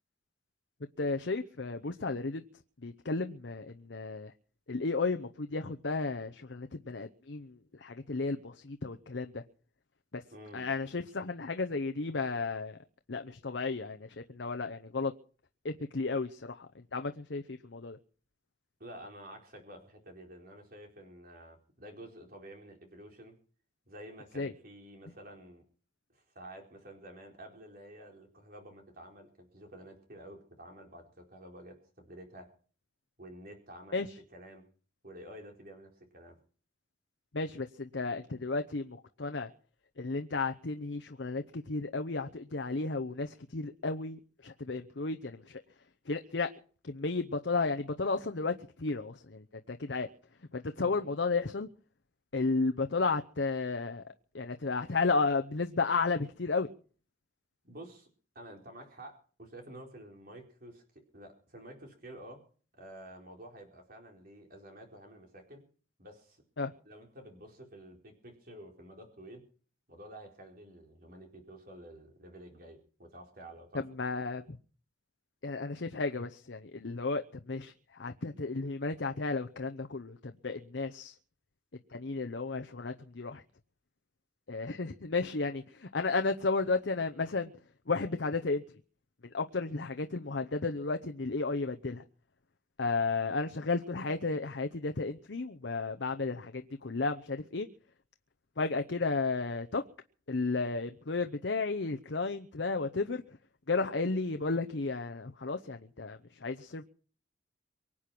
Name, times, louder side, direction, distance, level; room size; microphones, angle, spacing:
voice 1, 1.0-2.4 2.8-4.3 4.7-9.4 10.1-10.2 10.5-12.8 13.1-15.1 15.6-18.0 24.4-24.5 33.9-34.1 37.3-39.5 40.0-45.6 46.1-46.5 46.8-50.1 50.5-51.7 52.3-54.0 54.3-56.7 66.6-66.7 73.7-74.6 75.4-81.2 81.9-83.4 84.5-87.5 87.9-88.6 89.2-92.0 92.8-97.7 98.6-99.8 100.3-103.2 103.7-106.8, left 3 dB, 70° left, 0.8 m, -33 dB
voice 2, 10.3-10.7 18.8-23.4 23.9-25.6 26.1-32.5 33.2-34.1 34.3-34.7 35.0-36.4 50.8-51.0 57.6-58.1 58.3-60.8 61.1-62.4 62.8-65.7 66.0-66.4 66.8-69.4 69.9-73.8, right 1 dB, 50° right, 4.4 m, -50 dB
24.0 x 8.6 x 6.0 m
head